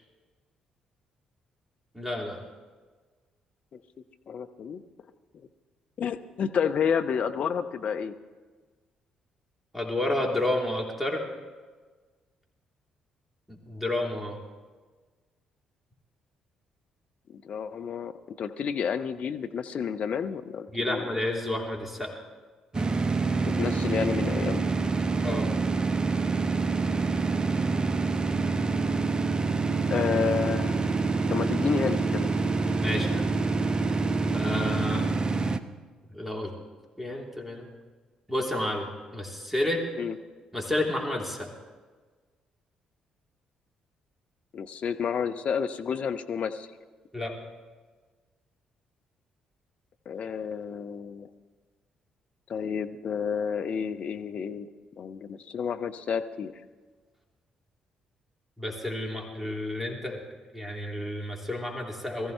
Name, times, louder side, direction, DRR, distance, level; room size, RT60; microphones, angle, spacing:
voice 1, 1.9-2.4 9.7-11.3 13.5-14.4 20.7-22.2 25.2-25.5 32.8-33.3 34.3-35.0 36.1-36.5 37.0-37.7 38.3-39.9 40.5-41.5 47.1-47.4 58.6-60.2 60.5-62.3, left 1 dB, 5° right, 0 dB, 3.6 m, -30 dB
voice 2, 4.3-4.8 5.3-5.5 6.0-8.1 17.3-21.1 23.4-24.7 29.9-30.8 31.3-32.3 40.0-40.2 44.5-46.7 50.1-51.3 52.5-54.7 55.0-56.5, left 7 dB, 50° left, 7 dB, 0.8 m, -30 dB
sound 1, 22.7-35.6, right 4 dB, 30° right, 0.8 m, -26 dB
22.0 x 14.5 x 3.3 m, 1.4 s
figure-of-eight pair, 45°, 3 cm